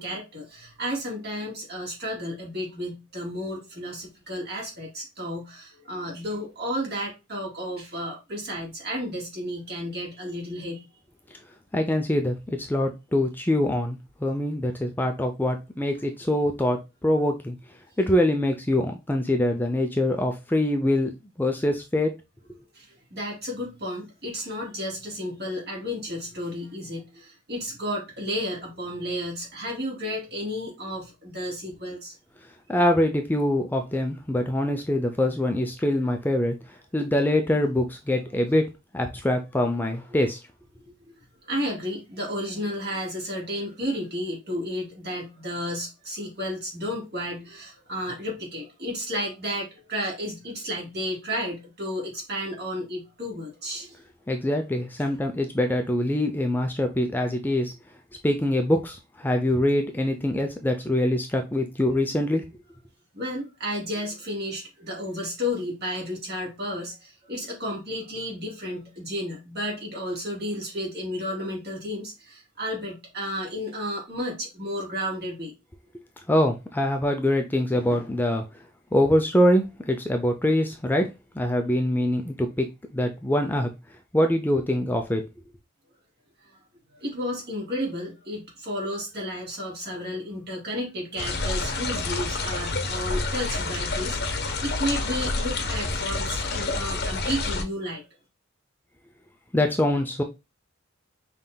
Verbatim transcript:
character. I sometimes uh, struggle a bit with the more philosophical aspects, though. Uh, though all that talk of uh, prescience and destiny can get a little heavy. I can see that it's a lot to chew on. For me, that's a part of what makes it so thought provoking. It really makes you consider the nature of free will versus fate. That's a good point. It's not just a simple adventure story, is it? It's got layer upon layers. Have you read any of the sequels? I've read a few of them, but honestly, the first one is still my favorite. The later books get a bit abstract for my taste. I agree. The original has a certain purity to it that the s- sequels don't quite uh, replicate. It's like that. Try, it's, it's like they tried to expand on it too much. Exactly. Sometimes it's better to leave a masterpiece as it is. Speaking of books, have you read anything else that's really stuck with you recently? Well, I just finished The Overstory by Richard Pearse. It's a completely different genre, but it also deals with environmental themes, albeit uh, in a much more grounded way. Oh, I have heard great things about the Overstory. It's about trees, right? I have been meaning to pick that one up. What did you think of it? It was incredible. It follows the lives of several interconnected characters whose lives are all touched by trees. It made me look at forests in a completely new light. That sounds so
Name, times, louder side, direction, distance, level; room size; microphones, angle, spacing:
voice 1, 0.0-10.8 22.7-32.1 37.1-37.2 41.0-41.1 41.5-54.0 63.1-75.5 87.0-98.0, equal, 50° right, 2.8 m, -32 dB
voice 2, 11.7-17.6 18.0-21.1 21.4-22.1 32.7-36.6 36.9-38.6 38.9-40.4 54.3-57.7 58.2-62.4 76.3-78.4 78.9-81.1 81.3-82.6 82.9-83.7 84.1-85.2 99.5-100.2, left 1 dB, 10° left, 0.5 m, -24 dB
sound 1, 91.2-97.6, left 3 dB, 55° left, 0.9 m, -28 dB
5.5 x 3.3 x 2.2 m
head